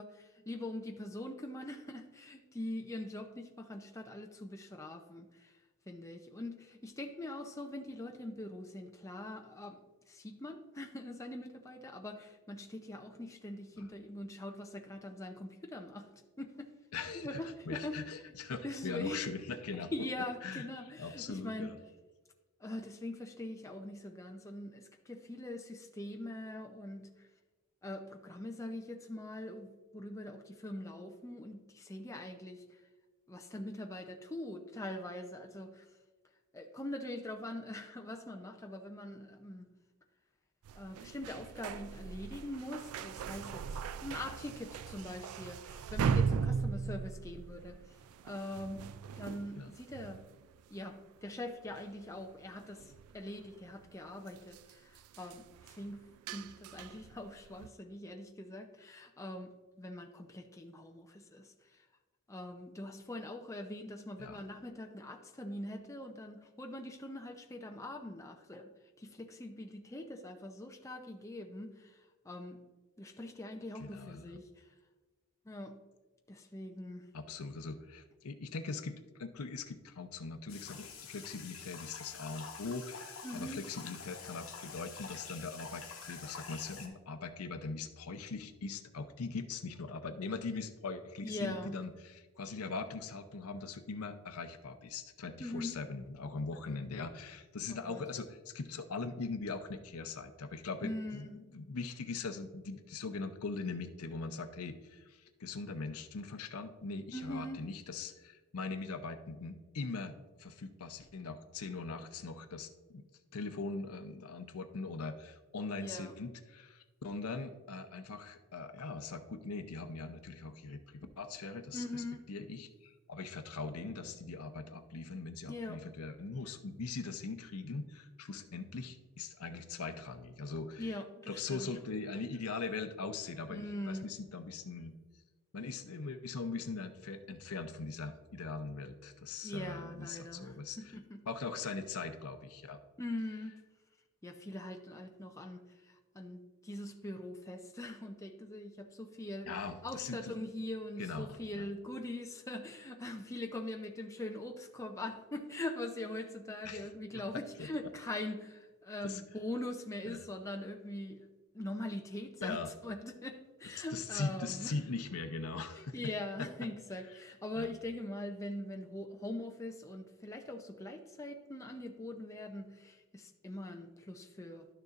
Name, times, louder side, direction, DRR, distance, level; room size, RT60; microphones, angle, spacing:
voice 1, 0.0-5.5 5.9-9.8 10.1-16.1 16.4-16.7 17.1-18.0 18.6-19.2 19.9-21.8 22.6-27.1 27.8-32.8 33.3-35.8 36.5-39.7 40.7-47.8 48.2-50.3 50.7-61.8 62.3-68.7 69.0-72.6 73.0-74.7 75.5-75.8 76.3-77.1 83.2-83.6 91.2-91.8 95.4-95.8 97.7-98.0 100.8-101.3 107.1-107.7 115.8-116.1 121.7-122.3 125.5-125.8 130.8-131.7 133.5-134.1 139.4-141.3 143.0-143.6 144.2-149.6 149.8-161.3 161.5-164.7 165.7-174.7, left 1 dB, 15° left, 3 dB, 0.5 m, -43 dB
voice 2, 16.9-17.4 17.6-19.9 20.4-20.7 21.0-21.8 49.6-49.7 64.2-64.4 73.8-74.3 77.1-78.9 79.2-110.1 110.4-113.0 113.3-130.9 131.3-134.9 135.5-140.8 141.3-142.8 149.4-150.3 151.0-151.7 156.6-157.2 157.6-157.7 159.0-159.2 160.1-160.2 162.4-162.7 163.9-166.0 166.4-166.5 167.5-167.7, left 4 dB, 90° left, 9 dB, 0.6 m, -41 dB
sound 1, 40.6-50.9 51.2-51.3 51.6-57.7, right 6 dB, 85° right, 0.3 m, -39 dB
sound 2, 80.5-86.9, left 5 dB, 65° left, 1.1 m, -47 dB
11.5 x 6.6 x 2.5 m, 1.2 s
head